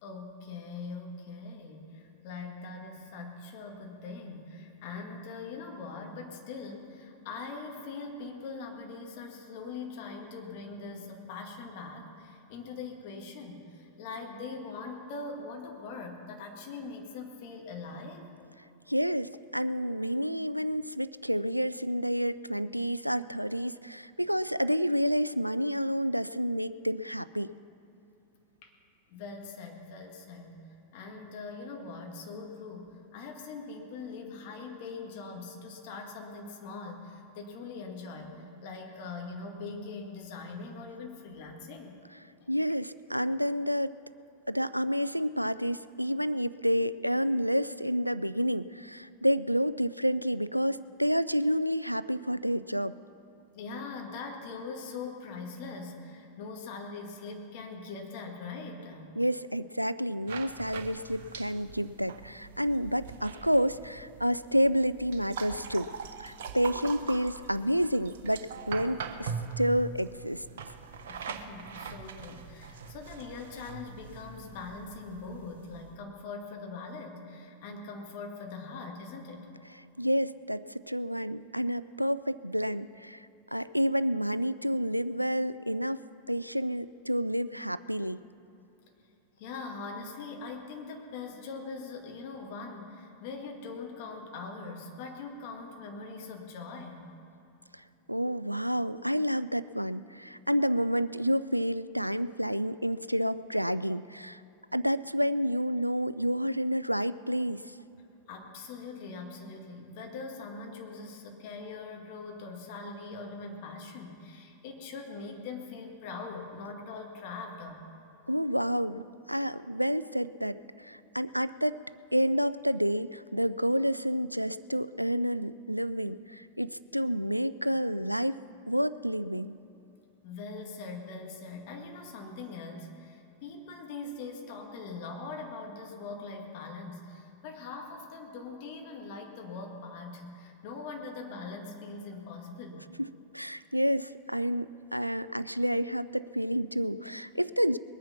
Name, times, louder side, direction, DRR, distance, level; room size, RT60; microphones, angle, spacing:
voice 1, 0.0-18.3 28.6-28.7 29.1-30.6 30.9-42.0 53.5-59.2 71.1-79.4 89.4-97.1 108.3-117.8 130.2-142.9, left 4 dB, 50° left, 1 dB, 2.1 m, -42 dB
voice 2, 18.9-27.5 42.5-43.9 44.5-52.9 59.2-65.9 66.2-70.4 80.0-88.2 97.7-97.8 98.1-104.4 104.7-107.6 118.3-121.8 122.1-128.4 128.7-129.6 143.0-143.1 143.3-147.8, equal, 90° right, 16 dB, 0.3 m, -29 dB
Opening a bottle, 60.3-76.0, right 6 dB, 60° right, 1.0 m, -42 dB
21.0 x 9.3 x 5.8 m, 2.9 s
figure-of-eight pair, 90°, 0 cm